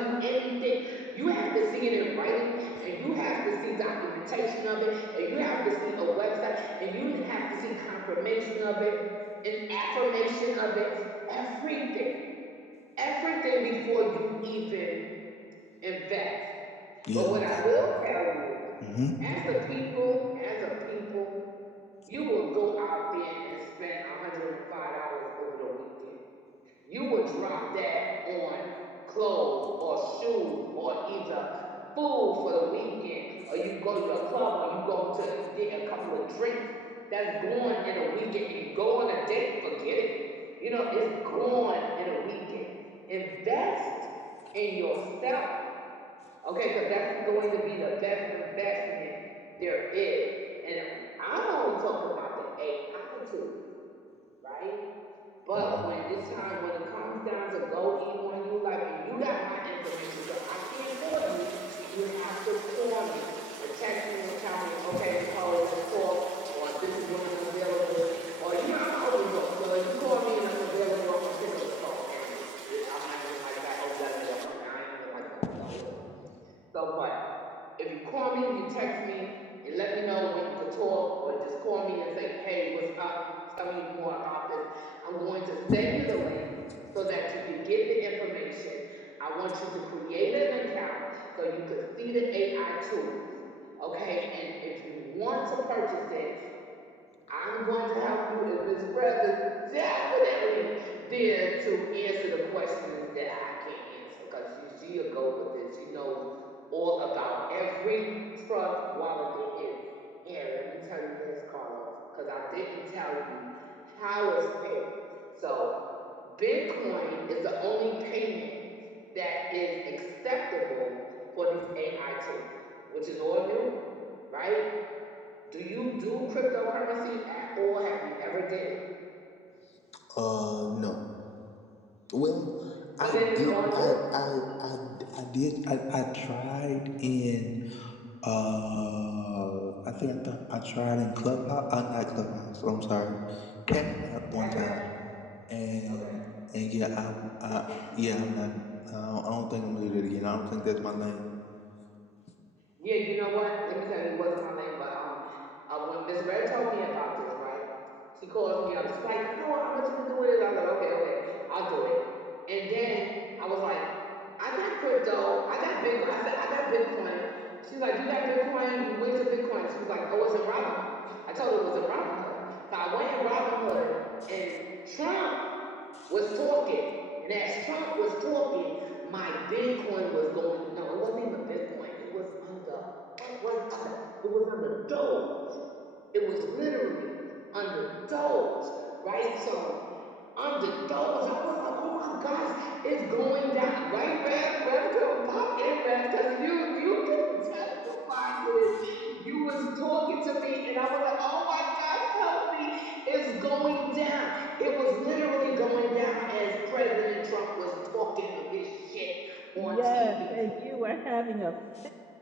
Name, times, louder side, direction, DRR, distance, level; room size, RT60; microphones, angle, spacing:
voice 1, 0.0-9.0 9.4-12.2 13.0-15.0 15.8-16.4 17.1-18.6 19.2-21.4 22.1-26.1 26.9-28.7 29.1-31.7 32.0-36.7 37.1-40.2 40.6-42.7 43.1-43.9 44.5-45.6 46.4-49.1 49.6-50.3 50.6-53.6 54.4-54.8 55.5-61.5 61.9-63.3 63.6-68.1 68.4-75.4 75.7-76.1 76.7-77.2 77.8-79.3 79.6-83.2 83.6-86.4 86.9-93.2 93.8-96.5 97.3-106.2 106.7-109.7 110.2-113.5 113.9-114.9 115.4-115.8 116.2-118.6 119.1-121.0 121.4-122.4 122.9-123.7 124.3-124.7 125.5-128.8 133.0-134.0 144.3-144.8 145.9-146.2 152.8-155.4 155.7-157.6 158.2-162.0 162.5-163.9 164.4-167.3 167.6-174.0 174.3-175.5 176.1-176.9 177.2-182.9 183.2-183.9 184.2-185.3 186.1-187.1 187.5-210.1, right 2 dB, 60° right, -5 dB, 2.2 m, -31 dB
voice 2, 17.0-17.6 18.8-19.2 44.9-45.0 55.5-55.8 64.9-65.0 68.0-68.1 75.5-75.8 85.7-85.8 94.2-94.3 130.1-131.0 132.1-144.9 145.5-146.2 146.5-151.2 174.3-174.4 175.9-176.1, left 4 dB, 45° left, 4 dB, 0.7 m, -32 dB
sound 1, 59.8-74.5, right 7 dB, 85° right, 0.5 m, -43 dB
voice 3, 209.6-211.9, right 2 dB, 10° right, 5 dB, 0.4 m, -31 dB
10.5 x 6.2 x 4.2 m, 2.6 s
hypercardioid pair, 45°, 16 cm